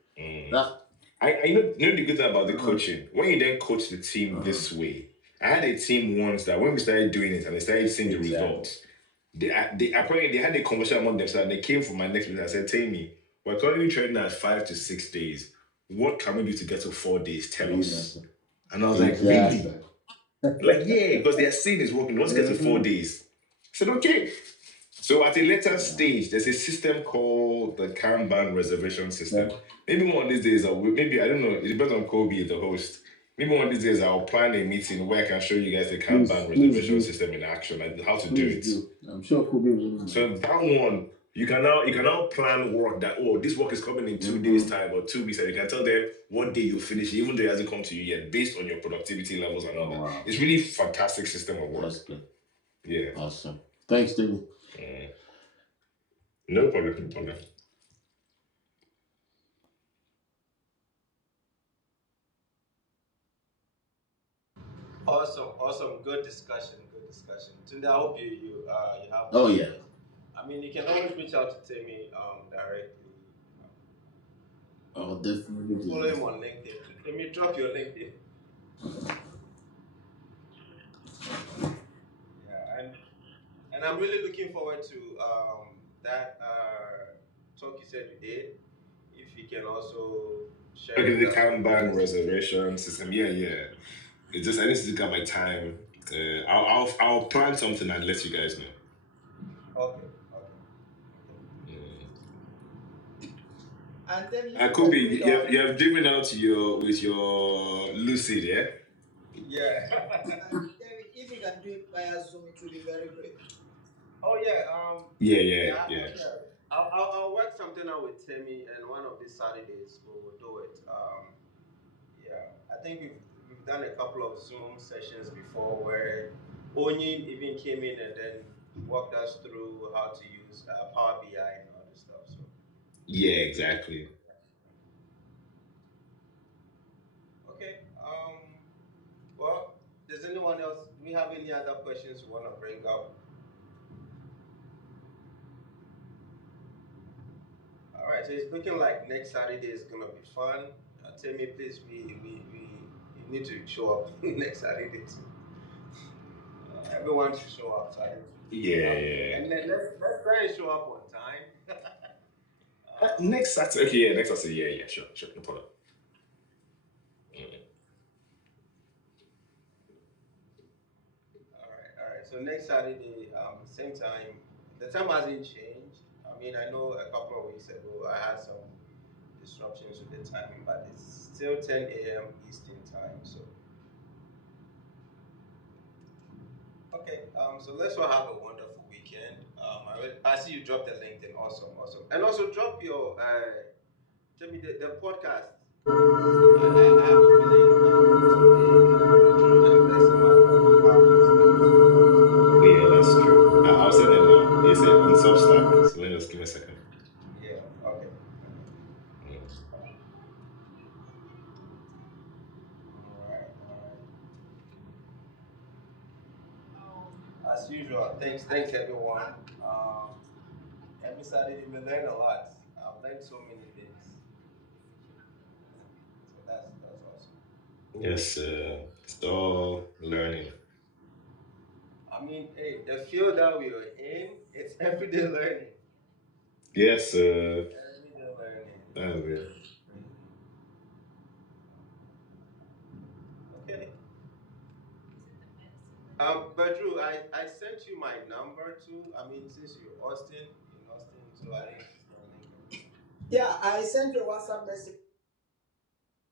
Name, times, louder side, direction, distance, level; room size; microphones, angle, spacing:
voice 1, 0.2-0.6 1.2-5.0 5.4-8.8 9.3-13.1 13.5-15.5 15.9-18.1 18.7-19.7 20.6-23.1 23.7-29.5 29.9-33.0 33.4-38.7 40.1-41.0 41.4-46.1 46.3-51.9 52.8-53.1 54.8-55.1 56.5-57.4 91.0-94.1 94.3-95.7 96.1-98.7 101.7-102.1 104.6-108.7 109.3-109.4 115.2-116.1 133.1-134.1 158.5-159.4 163.0-165.6 167.3-167.5 202.6-206.6 209.2-209.4 227.9-228.8 229.2-230.5 236.7-237.6 239.0-239.5, left 2 dB, 45° left, 2.3 m, -26 dB
voice 2, 2.5-2.8 4.3-4.6 8.1-8.7 17.6-18.0 18.9-19.8 20.4-20.7 21.3-21.4 22.3-22.8 25.9-26.0 29.3-29.6 36.1-37.1 38.3-40.2 44.2-44.7 49.7-50.2 51.7-52.2 53.1-53.6 53.9-54.4 54.7-54.8 69.3-69.7 74.9-76.1 78.8-79.3 81.1-81.8, equal, 30° left, 3.0 m, -26 dB
voice 3, 64.6-69.4 70.2-73.7 74.5-75.1 75.7-79.1 79.6-81.6 82.2-87.1 87.6-88.5 89.1-91.9 93.8-94.4 96.0-96.2 98.5-98.6 99.2-104.1 107.0-107.1 108.3-108.4 109.2-110.6 112.6-112.9 113.4-115.1 115.6-116.4 116.7-121.3 121.8-132.5 134.9-135.2 136.6-136.7 137.4-139.6 140.1-161.7 162.9-163.3 171.5-175.9 176.2-193.7 194.4-195.4 196.0-202.7 203.9-204.2 204.7-204.8 205.8-228.1 228.3-228.4 229.1-229.2 231.0-235.7 237.7-252.7, right 2 dB, 70° right, 3.6 m, -35 dB
voice 4, 104.1-105.5 110.4-110.5 110.8-113.3 251.6-251.8 252.7-252.8 253.3-254.9, right 1 dB, 30° right, 6.4 m, -32 dB
sound 1, 195.9-205.9, left 6 dB, 80° left, 0.5 m, -15 dB
10.5 x 7.2 x 6.0 m
head